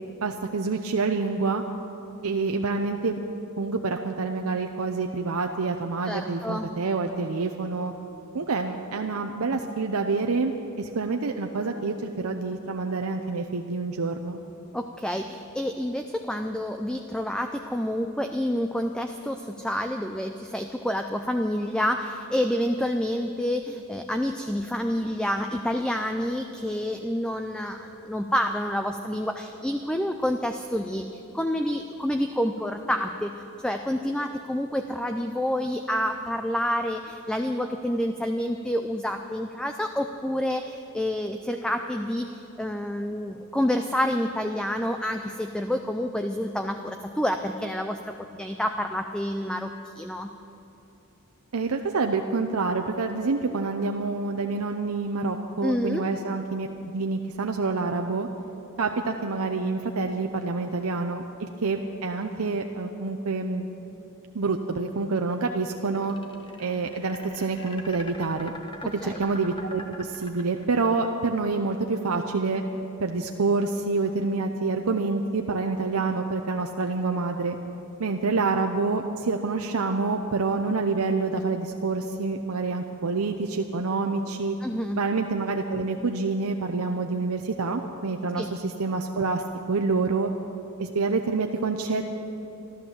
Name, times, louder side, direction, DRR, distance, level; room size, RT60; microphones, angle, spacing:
voice 1, 0.2-1.6 2.2-3.2 3.6-7.9 8.3-14.4 51.5-56.7 56.9-58.3 58.8-63.7 64.3-66.1 66.6-68.5 69.0-72.6 73.0-77.6 78.0-84.6 84.9-89.4 89.7-90.3 90.8-92.2, right 3 dB, 80° right, 3 dB, 0.7 m, -27 dB
voice 2, 6.1-6.7 14.7-33.3 33.6-42.3 42.6-50.3 55.6-56.0 68.8-69.2 84.6-85.0 88.4-88.5, equal, 5° left, 5 dB, 0.4 m, -28 dB
sound 1, 65.9-71.0, left 1 dB, 25° left, 1.1 m, -43 dB
14.0 x 12.5 x 7.2 m, 2.9 s
head